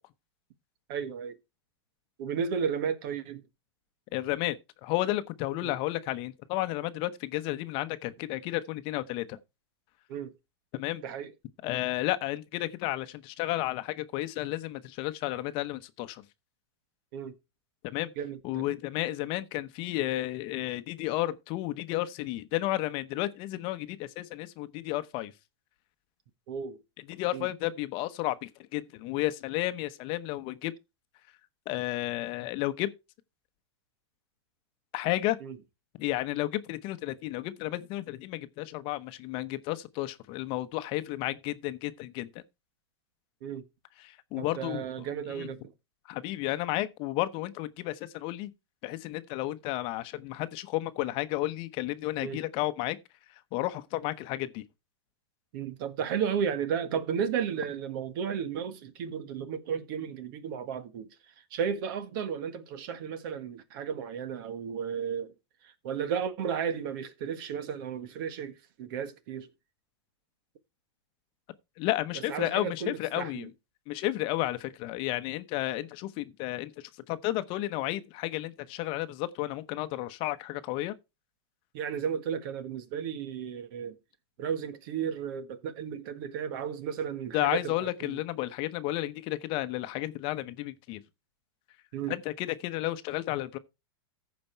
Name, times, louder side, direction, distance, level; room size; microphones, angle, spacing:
voice 1, 0.9-1.4 2.2-3.4 5.6-5.7 10.1-10.3 11.0-11.3 17.1-17.3 18.2-18.6 26.5-26.8 27.3-27.5 35.4-35.6 43.4-43.7 44.4-45.7 52.2-52.4 55.5-61.1 61.5-65.3 65.6-68.5 68.8-69.5 72.3-73.5 81.7-84.0 84.4-88.2 91.9-92.2, right 7 dB, 50° right, 1.6 m, -33 dB
voice 2, 4.1-4.6 4.8-9.4 10.7-11.0 11.6-16.2 17.9-18.1 18.4-25.3 27.1-30.7 31.7-32.9 34.9-35.4 36.0-42.3 44.0-44.9 45.3-45.5 46.1-48.5 48.8-53.0 53.5-54.6 71.8-73.5 73.9-80.9 87.3-91.0 92.1-93.6, left 16 dB, 40° left, 0.9 m, -32 dB
14.5 x 5.2 x 4.5 m
supercardioid pair, 150°, 14 cm